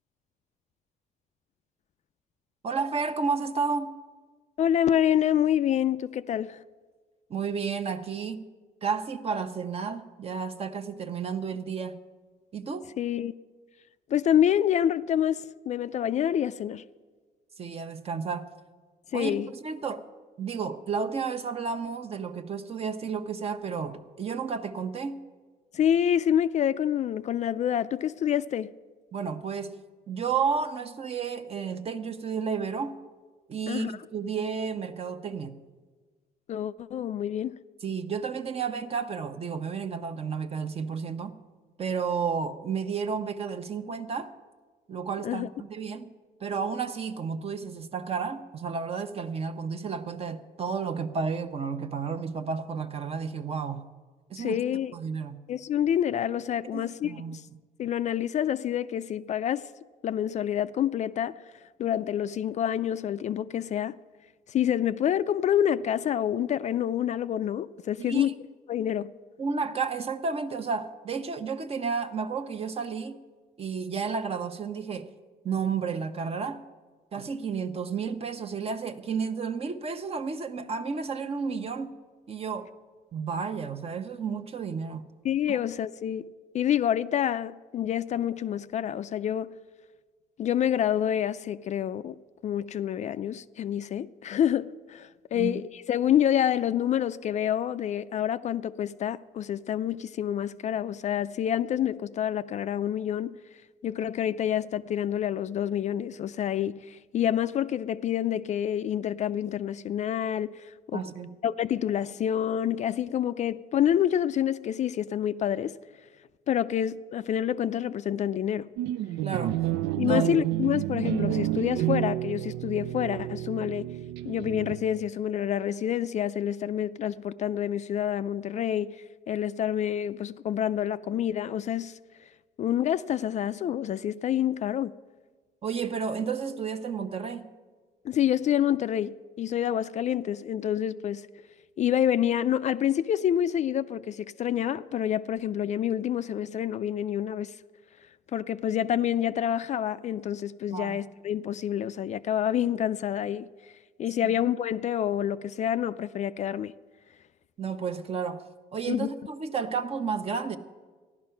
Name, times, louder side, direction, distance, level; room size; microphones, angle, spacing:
voice 1, 2.6-3.9 7.3-8.5 8.8-12.0 12.5-12.9 17.6-18.5 19.1-20.0 20.4-25.2 29.1-29.8 30.1-32.9 33.5-35.6 37.8-41.3 41.8-44.3 44.9-46.1 46.4-53.9 54.3-54.6 54.9-55.4 56.7-57.4 68.0-68.3 69.4-73.2 73.6-75.1 75.4-76.6 77.1-82.0 82.3-82.7 83.1-85.0 85.5-85.6 95.3-95.5 110.9-111.3 119.2-119.6 120.0-120.6 135.6-137.5 150.7-151.0 154.2-154.3 157.6-158.4 158.7-160.6, right 5 dB, 35° right, 0.8 m, -32 dB
voice 2, 4.6-6.6 13.0-13.3 14.1-16.8 19.1-19.5 25.7-28.7 33.7-33.9 36.5-37.6 45.2-45.5 54.4-54.9 55.5-57.4 57.8-59.7 60.0-61.5 61.8-64.0 64.5-68.3 68.7-69.1 85.2-89.6 90.4-92.2 92.4-103.4 103.8-111.1 111.4-115.8 116.5-118.7 120.0-123.9 124.2-132.0 132.6-134.9 138.0-141.3 141.8-147.6 148.3-153.5 154.0-156.7 158.9-159.1, left 10 dB, 45° left, 0.4 m, -27 dB
sound 1, 118.8-125.1, right 15 dB, 85° right, 0.4 m, -30 dB
15.0 x 11.0 x 5.7 m
cardioid pair, 110°, 17 cm